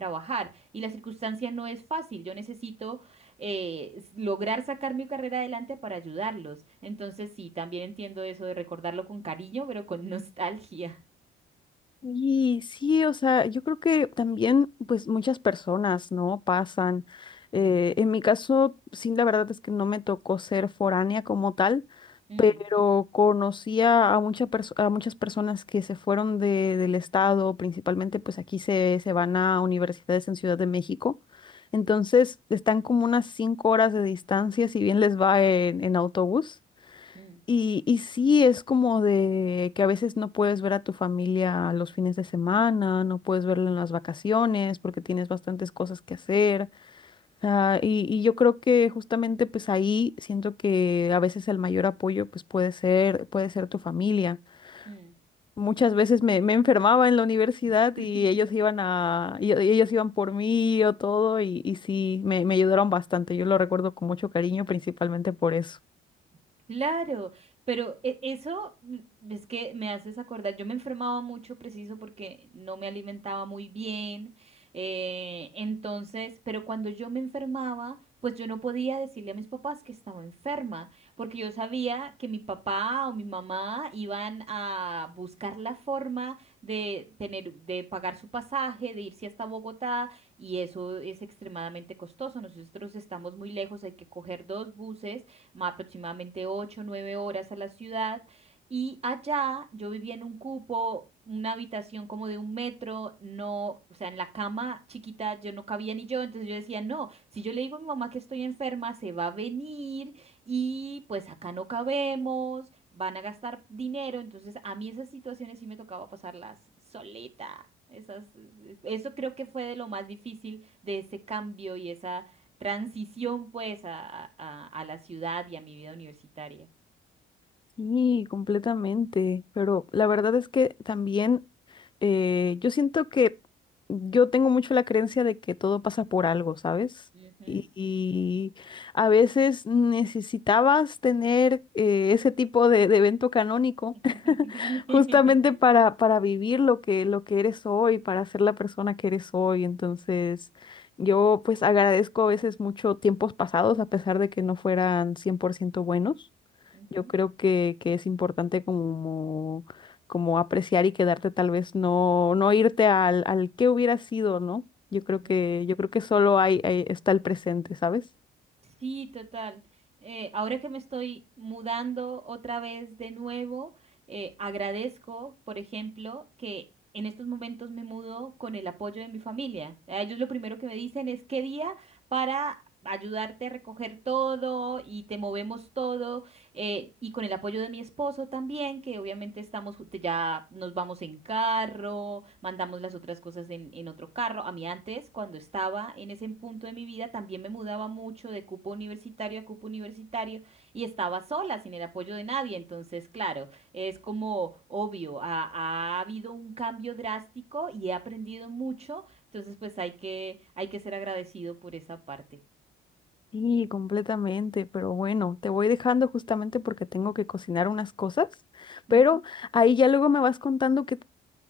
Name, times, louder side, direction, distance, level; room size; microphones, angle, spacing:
voice 1, 0.0-11.0 17.5-17.9 22.3-22.5 37.1-37.4 54.8-55.1 57.6-58.4 66.7-78.0 78.2-112.7 112.9-116.5 116.9-117.6 117.9-122.3 122.6-126.7 137.1-137.7 144.2-145.2 156.7-157.1 165.2-165.7 168.8-169.6 170.0-173.7 174.1-176.6 176.9-182.6 182.8-207.2 207.5-212.4 218.9-219.0, right 4 dB, 30° right, 1.7 m, -34 dB
voice 2, 12.0-21.8 22.4-31.1 31.4-36.5 36.9-37.1 37.5-46.7 47.4-54.4 54.6-54.9 55.6-65.8 127.8-131.4 132.0-133.3 133.9-136.9 137.5-156.2 156.9-159.6 160.1-164.6 164.9-168.0 213.3-218.3 218.6-221.0, left 6 dB, 25° left, 0.4 m, -24 dB
9.5 x 3.4 x 6.2 m
cardioid pair, 90°, 20 cm